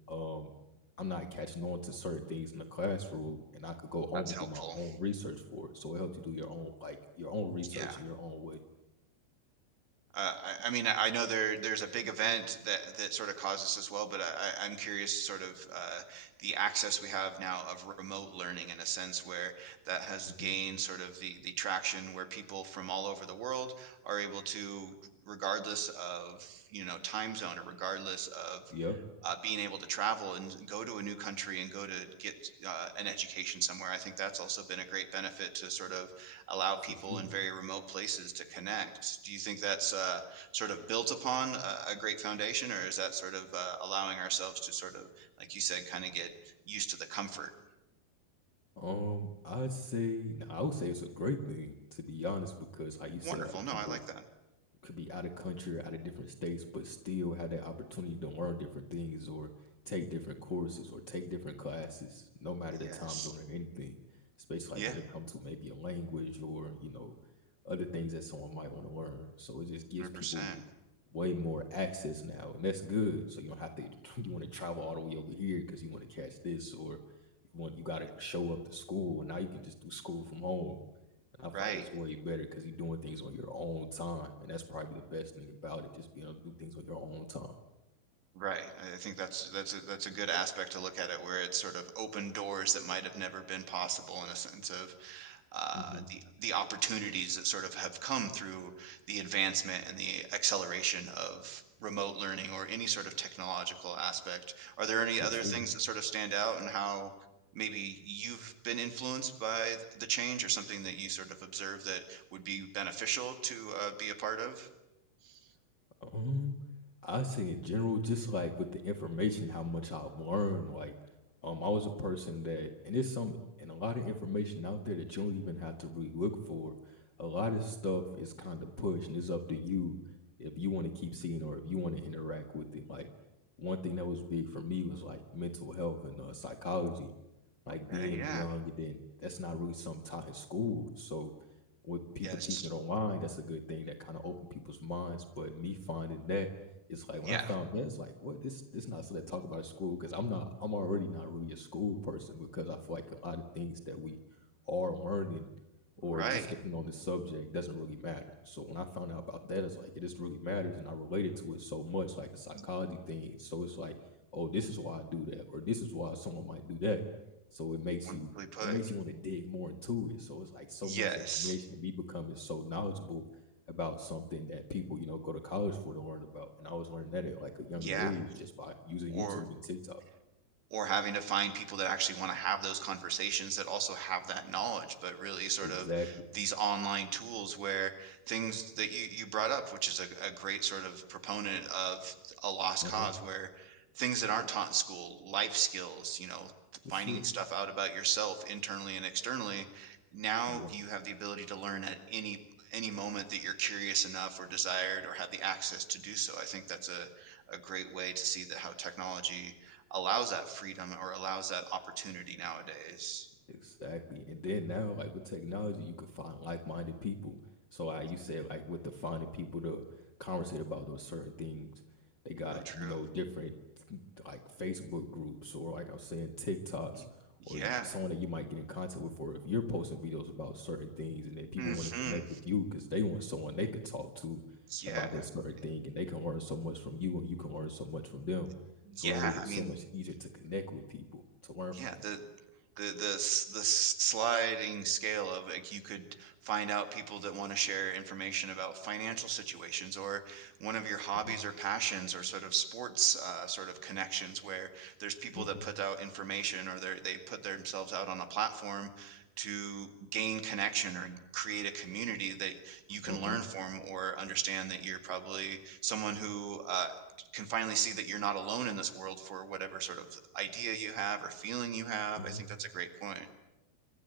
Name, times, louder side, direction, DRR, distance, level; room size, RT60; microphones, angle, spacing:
voice 1, 0.1-0.5 1.0-8.6 20.4-20.5 28.7-29.0 37.1-37.3 48.8-53.5 53.8-54.0 54.8-59.5 59.8-64.0 64.5-67.1 67.6-70.5 71.1-77.0 77.5-80.8 81.4-87.5 95.7-96.0 105.2-105.6 116.0-116.6 117.0-120.9 121.4-130.0 130.4-133.1 133.6-137.1 137.7-141.3 141.8-146.5 146.9-154.2 154.7-155.5 156.0-163.9 164.3-167.0 167.5-168.3 168.6-173.2 173.7-180.0 185.6-186.1 192.8-193.1 196.8-197.2 200.5-200.7 213.5-217.3 217.7-219.8 220.2-221.7 222.2-234.4 234.9-238.5 239.0-241.2 241.5-241.9 251.2-251.4 255.3-255.6 263.1-263.4 272.1-272.4, left 2 dB, 45° left, 8 dB, 1.4 m, -38 dB
voice 2, 4.1-4.9 7.7-8.0 10.1-24.9 25.3-28.6 29.2-47.5 53.2-54.2 62.7-63.3 64.8-65.0 70.0-70.6 81.5-81.9 88.4-107.1 107.5-114.7 115.2-115.4 137.7-138.5 142.2-142.7 147.2-147.5 156.1-156.5 168.1-168.7 170.8-171.6 177.7-178.2 179.1-179.5 180.7-196.5 196.9-213.3 222.5-223.0 227.4-228.0 231.6-232.3 234.7-235.1 238.9-239.7 241.7-242.3 242.8-273.3, right 9 dB, 90° right, 8 dB, 4.4 m, -36 dB
27.5 x 24.5 x 8.0 m, 0.96 s
omnidirectional pair, 4.9 m